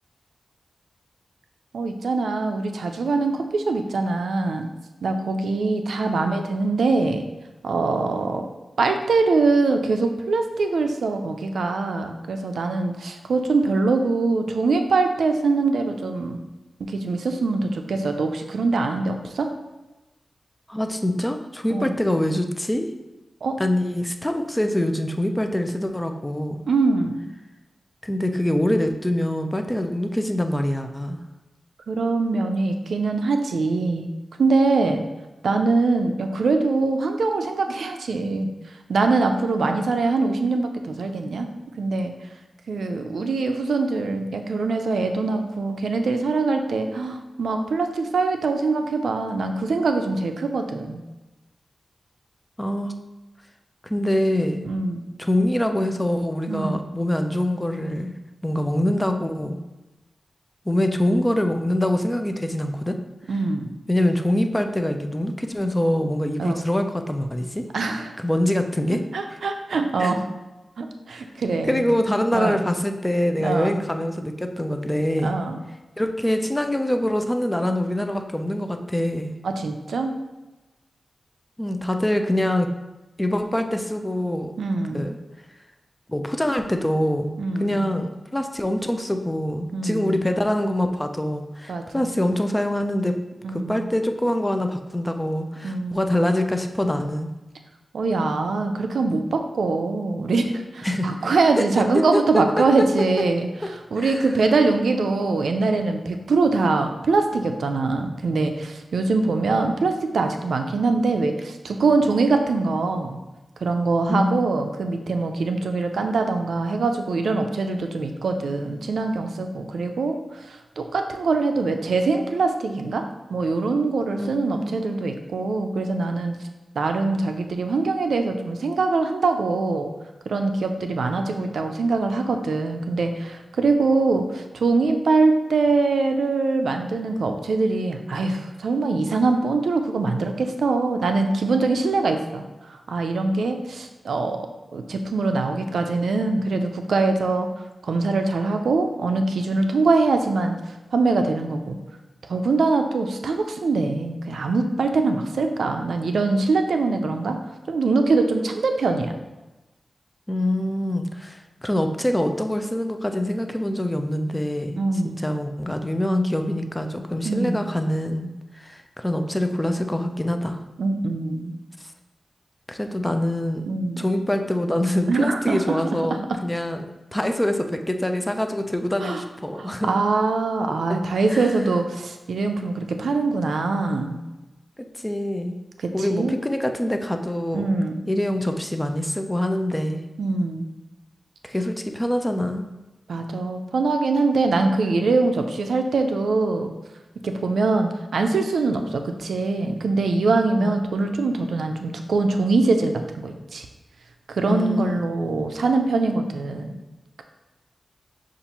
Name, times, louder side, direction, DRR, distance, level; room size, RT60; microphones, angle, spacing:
voice 1, 1.7-4.7 5.0-7.3 7.6-8.4 8.8-16.4 16.8-19.5 21.7-22.0 23.4-23.6 26.7-27.2 31.9-34.1 34.4-35.0 35.4-38.5 38.9-41.5 41.8-42.1 42.7-51.0 54.6-55.0 56.5-56.8 63.3-63.8 66.4-66.6 67.7-68.1 69.1-70.3 70.8-71.8 72.3-72.6 73.4-73.8 75.2-75.6 79.4-80.1 84.6-85.1 87.4-87.9 89.7-90.2 91.7-92.2 93.4-93.9 95.6-96.0 97.9-103.5 103.9-113.2 113.6-123.0 123.3-126.3 126.8-129.9 130.3-147.5 147.8-150.6 150.9-151.8 152.2-157.4 157.7-159.1 164.8-165.2 167.2-167.7 170.8-171.6 173.6-174.0 175.1-175.8 176.1-176.2 179.0-179.2 179.6-184.2 185.8-186.4 187.5-188.1 190.2-190.7 193.1-196.7 197.2-203.7 204.3-206.8, right 3 dB, 90° right, 5 dB, 0.3 m, -23 dB
voice 2, 20.7-22.9 23.6-26.6 28.0-31.2 52.6-53.0 53.8-54.6 55.2-58.2 58.4-59.6 60.7-63.0 63.9-67.7 68.2-69.0 70.0-70.1 71.7-75.4 76.0-79.3 81.6-82.7 83.2-84.5 84.9-85.2 86.1-87.3 87.6-93.1 93.5-97.3 100.8-101.1 102.1-102.6 104.0-104.3 114.1-114.4 124.2-124.8 160.3-170.6 172.7-173.7 174.0-176.9 177.1-179.9 181.3-181.5 184.9-185.6 185.9-187.7 188.1-190.0 191.4-192.7 200.6-200.8 204.5-205.1, left 1 dB, 15° left, 6 dB, 0.4 m, -24 dB
6.6 x 2.4 x 2.9 m, 1.1 s
cardioid pair, 65°, 0 cm